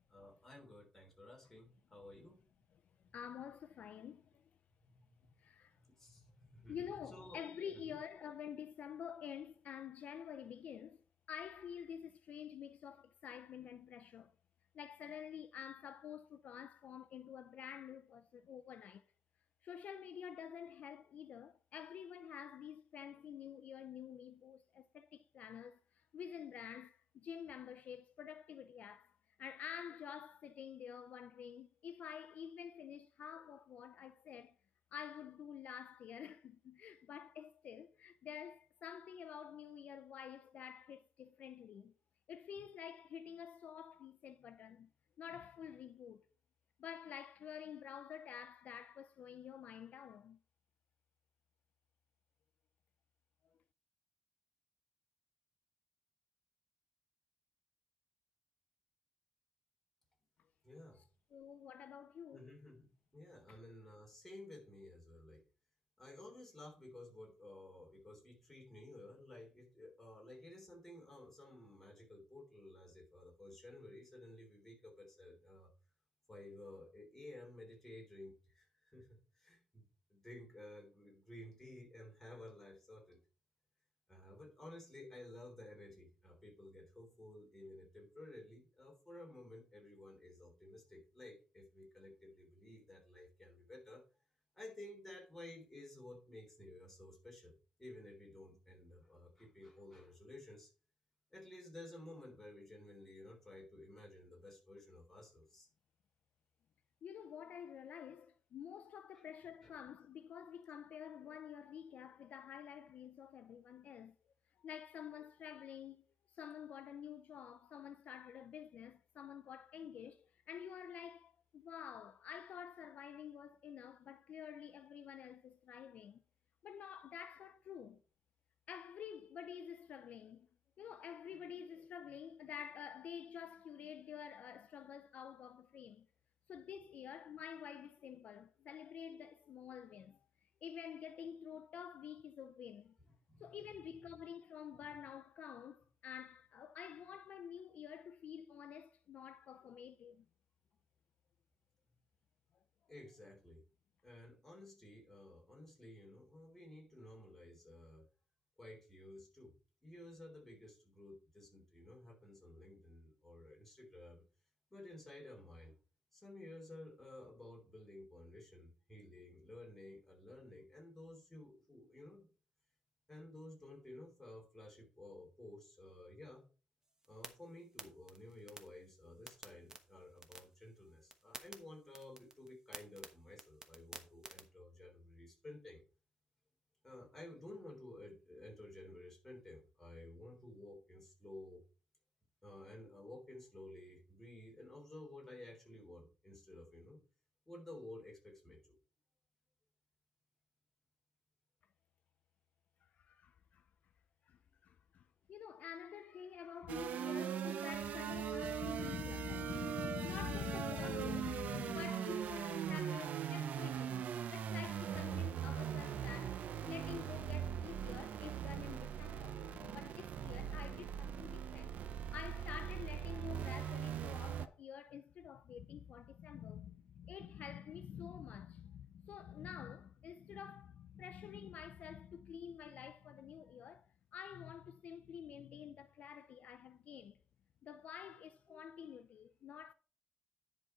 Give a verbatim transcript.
Uh, I'm good. Thanks for asking. How are you? I'm also fine. You Mhm. know, So, every mhm. year uh, when December ends and January begins, I feel this strange mix of excitement and pressure. Like suddenly I'm supposed to transform into a brand new person overnight. Social media doesn't help either. Everyone has these fancy New Year, New Me posts, aesthetic planners, vision brands, gym memberships, productivity apps. And I'm just sitting there wondering if I even finished half of what I said I would do last year. But still, there's something about New Year vibes that hits differently. It feels like hitting a soft reset button, not a full reboot, but like clearing browser tabs that were slowing your mind down. Yeah. So, what about you? Mhm. Yeah, I mean, uh, same with me as well. Like, I always laugh because what uh, because we treat New Year like it uh, like it is something uh, some magical portal, as if uh, the first January suddenly we wake up at seven, uh, five uh, a m, meditate, drink drink uh, gr- green tea, and have our life sorted. Uh, but honestly, I love the energy. Uh, people get hopeful, even if temporarily. Uh, for a moment, everyone is optimistic. Like, if we collectively believe that life can be better, I think that vibe is what makes New Year so special. Even if we don't end up uh, keeping all the resolutions, at least there's a moment where we genuinely, you know, try to imagine the best version of ourselves. You know what I realized? Most of the pressure comes because we compare one year recap with the highlight reels of everyone else. Like someone's traveling, someone got a new job, someone started a business, someone got engaged, and you are like, wow, I thought surviving was enough, but clearly everyone else is thriving. But not that's not true. Everybody is struggling. You know, everybody is struggling that uh, they just curate their uh, struggles out of the frame. So this year my vibe is simple: celebrate the small wins. Even getting through tough week is a win. So even recovering from burnout counts. And uh, I want my new year to feel honest, not performative. Exactly. And honesty, uh, honestly, you know, uh, we need to normalize uh, quiet years too. Years are the biggest growth doesn't, you know, happens on LinkedIn or Instagram, but inside our mind. Some years are uh, about building foundation, healing, learning, uh, learning, and those who, who you know, and those don't, you know, f- flashy uh, posts. Uh, yeah, uh, for me too, uh, New Year vibes uh, this time are about gentleness. Uh, I want uh, to be kinder to myself. I want to enter January sprinting. Uh, I don't want to uh, enter January sprinting. I want to walk in slow uh, and uh, walk in slowly, breathe, and observe what I actually want instead of you know what the world expects me to. You know, another thing about New Year's is that suddenly you feel richer. Not just the body, but emotionally happier in every way. It's like we convince ourselves that letting go gets easier if done in December. But this year I did something different. I started letting go gradually throughout the year instead of waiting for December. It helped me so much. So now, instead of pressuring myself to clean my life for the new year, I want to simply maintain the clarity I have gained. The vibe is continuity, not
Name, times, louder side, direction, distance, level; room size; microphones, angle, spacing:
voice 1, 0.1-2.4 3.1-3.2 4.8-5.3 5.7-7.4 7.7-8.0 60.6-61.0 62.3-62.9 63.1-65.4 66.0-75.7 76.3-83.2 84.1-94.0 94.6-97.5 97.8-100.7 101.3-105.7 109.1-109.2 109.6-109.7 143.3-143.6 152.9-153.6 154.0-158.1 158.6-159.5 159.8-164.2 164.7-165.8 166.1-172.3 173.1-176.5 177.1-185.8 186.8-191.6 192.4-197.0 197.5-198.8, left 1 dB, 10° left, 3.5 m, -54 dB
voice 2, 3.1-4.4 5.4-5.8 6.7-14.3 14.7-19.0 19.6-34.6 34.9-41.9 42.3-44.9 45.2-46.3 46.8-50.4 61.3-62.5 63.5-63.6 107.0-114.2 114.6-126.2 126.6-128.0 128.7-130.5 130.8-136.1 136.5-140.3 140.6-143.0 143.4-150.3 202.8-203.7 204.3-237.2 237.6-239.7, left 8 dB, 70° left, 0.5 m, -49 dB
sound 1, 176.8-184.4, right 3 dB, 25° right, 1.1 m, -55 dB
sound 2, 206.7-224.5, right 9 dB, 75° right, 0.5 m, -41 dB
10.5 x 5.0 x 4.5 m
wide cardioid pair, 170°, 3 cm